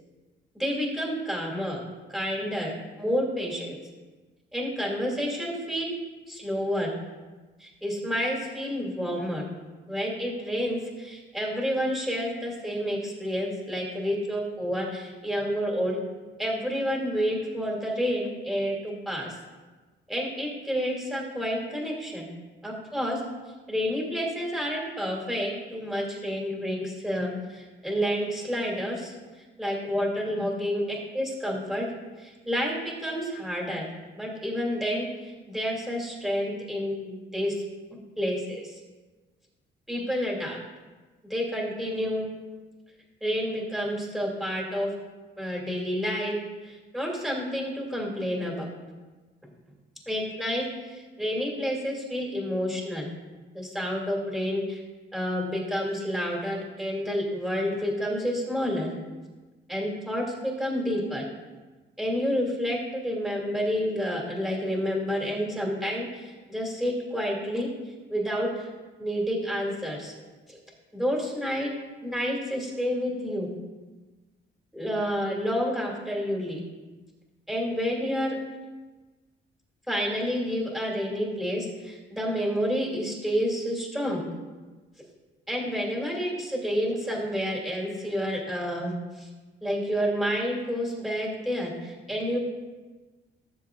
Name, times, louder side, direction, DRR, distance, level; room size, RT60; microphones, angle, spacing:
voice 1, 0.5-1.8 2.1-3.8 4.5-5.9 6.3-6.9 7.6-9.4 9.9-16.0 16.4-19.3 20.1-22.3 22.6-23.2 23.7-29.1 29.6-31.9 32.2-33.9 34.1-37.6 37.9-38.7 39.9-40.6 41.3-42.3 43.2-44.9 45.4-46.4 46.6-48.7 50.1-53.1 53.5-54.8 55.1-58.9 59.7-61.2 62.0-67.7 68.1-68.7 69.0-70.1 70.5-70.6 70.9-71.7 72.0-73.5 74.7-76.6 77.5-78.4 79.9-84.2 85.5-89.3 89.6-92.4, equal, ahead, -3 dB, 2.6 m, -29 dB
15.0 x 7.0 x 2.5 m, 1.3 s
cardioid pair, 90°, 20 cm